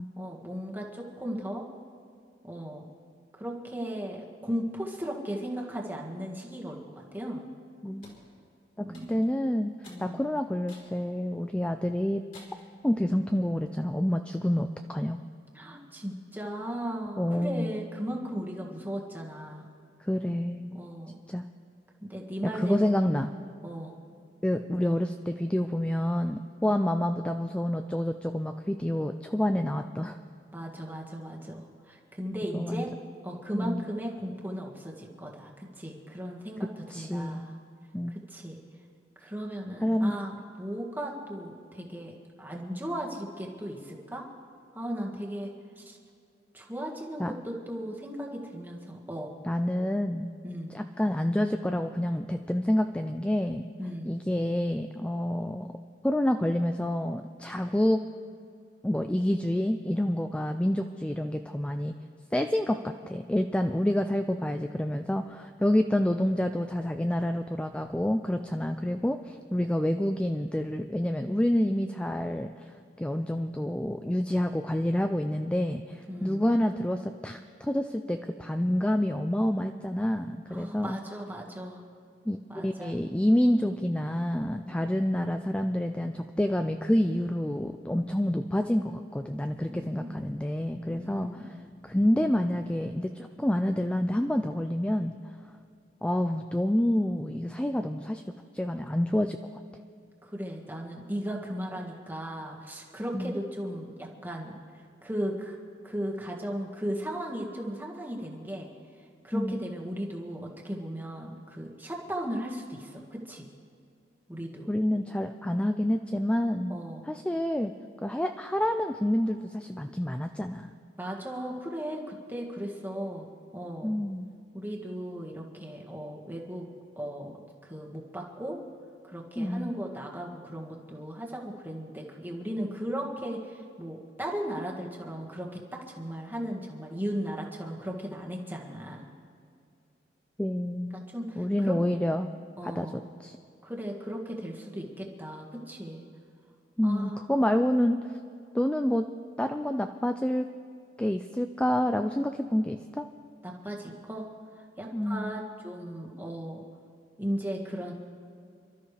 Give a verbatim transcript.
어 뭔가 쪼끔 더 어 그렇게 공포스럽게 생각하지 않는 시기가 올 것 같아요. 음. 나 그때는 나 음. 코로나 걸릴 때 우리 아들이 펑펑 대성통곡을 했잖아. 엄마 죽으면 어떡하냐고. 진짜 어. 그래 그만큼 우리가 무서웠잖아. 그래 어. 진짜. 근데 네 야 그거 말대로 생각나. 어. 그 우리 어렸을 때 비디오 보면 호환 마마보다 무서운 어쩌고 저쩌고 막 그 비디오 초반에 나왔던. 맞아 맞아 맞아. 근데 그거 이제 어 그만큼의 공포는 없어질 거다. 그치? 그런 생각도 그치. 든다. 응. 그치? 그러면은 사람 아 뭐가 또 되게 안 좋아질 게 또 있을까? 아 난 되게 좋아지는 나 것도 또 생각이 들면서 어. 나는 음. 약간 안 좋아질 거라고 그냥 대뜸 생각되는 게 음. 이게 어 코로나 걸리면서 자국 뭐 이기주의 이런 거가 민족주의 이런 게 더 많이 세진 것 같아. 일단 우리가 살고 봐야지 그러면서 여기 있던 노동자도 다 자기 나라로 돌아가고 그렇잖아. 그리고 우리가 외국인들을 왜냐면 우리는 이미 잘 이렇게 어느 정도 유지하고 관리를 하고 있는데 음. 누구 하나 들어와서 탁 터졌을 때 그 반감이 어마어마했잖아. 그래서 아, 맞아 맞아. 맞아. 이게 이민족이나 다른 나라 사람들에 대한 적대감이 그 이후로 엄청 높아진 것 같거든. 나는 그렇게 생각하는데. 그래서 근데 만약에 이제 조금 완화되려는데 한 번 더 걸리면 아우 너무 이 사이가 너무 사실 국제간에 안 좋아질 것 같아. 그래 나는 네가 그 말하니까 그렇게도 음. 좀 약간 그, 그, 그 가정 그 상황이 좀 상상이 되는 게 그렇게 음. 되면 우리도 어떻게 보면 그 셧다운을 할 수도 있어. 그치? 우리도. 우리는 잘 안 하긴 했지만 어. 사실 그 하, 하라는 국민들도 사실 많긴 많았잖아. 맞아. 그래. 그때 그랬어. 어. 음. 우리도 이렇게 어 외국 어 그 못 받고 그렇게 음. 하는 거 나가고 그런 것도 하자고 그랬는데 그게 우리는 그렇게 뭐 다른 나라들처럼 그렇게 딱 정말 하는 정말 이웃 나라처럼 그렇게는 안 했잖아. 네. 그러니까 좀 우리는 그런 오히려 어 받아줬지. 그래 그렇게 될 수도 있겠다. 그치? 음, 아 그거 말고는 너는 뭐 다른 건 나빠질 게 있을까라고 생각해 본 게 있어? 나빠질 거? 음. 약간 좀 어 이제 그런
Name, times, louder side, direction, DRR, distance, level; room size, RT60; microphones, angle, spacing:
voice 1, 0.1-1.6 2.4-2.9 3.4-7.4 8.8-9.2 9.9-10.2 15.5-19.7 20.7-21.2 22.0-23.0 23.6-23.9 30.5-32.9 33.2-36.7 36.9-37.5 38.1-38.6 39.2-44.2 44.7-45.5 45.8-46.0 46.5-49.3 50.4-50.7 53.8-54.1 76.1-76.5 80.5-81.8 82.5-83.0 84.6-84.9 89.7-90.3 90.9-91.5 100.2-104.6 105.0-105.5 105.8-108.7 109.2-113.5 114.3-114.7 116.7-117.0 121.0-123.3 123.5-123.9 124.5-126.7 127.0-128.6 129.0-139.1 140.9-141.8 142.6-143.0 143.6-146.0 146.8-147.2 153.4-154.2 154.5-156.6 157.2-157.9, equal, 10° right, -1 dB, 1.7 m, -36 dB
voice 2, 7.8-8.1 8.8-9.7 10.0-12.2 12.8-15.2 17.2-17.8 20.0-20.8 21.3-21.4 22.4-23.3 24.4-30.2 32.5-32.8 33.5-33.9 36.9-37.4 37.9-38.1 39.8-40.2 47.2-47.3 49.4-50.3 50.7-53.6 54.1-55.7 56.0-58.0 58.8-61.9 62.3-72.7 73.0-81.0 82.3-91.6 91.8-95.1 96.0-98.2 98.5-99.4 103.1-103.3 109.3-109.6 114.7-117.7 118.0-120.7 123.8-124.3 129.4-129.7 140.4-141.0 141.3-142.3 142.6-142.9 143.2-143.4 146.8-148.0 148.5-149.1 149.4-150.5 151.0-153.1 154.9-155.4, left 1 dB, 5° left, 7 dB, 0.4 m, -28 dB
sound 1, 8.0-8.2 8.9-9.4 9.8-10.1 10.7-10.9 11.4-11.5 12.3-12.7, left 2 dB, 45° left, 3.7 m, -52 dB
27.5 x 13.0 x 3.3 m, 2.4 s
head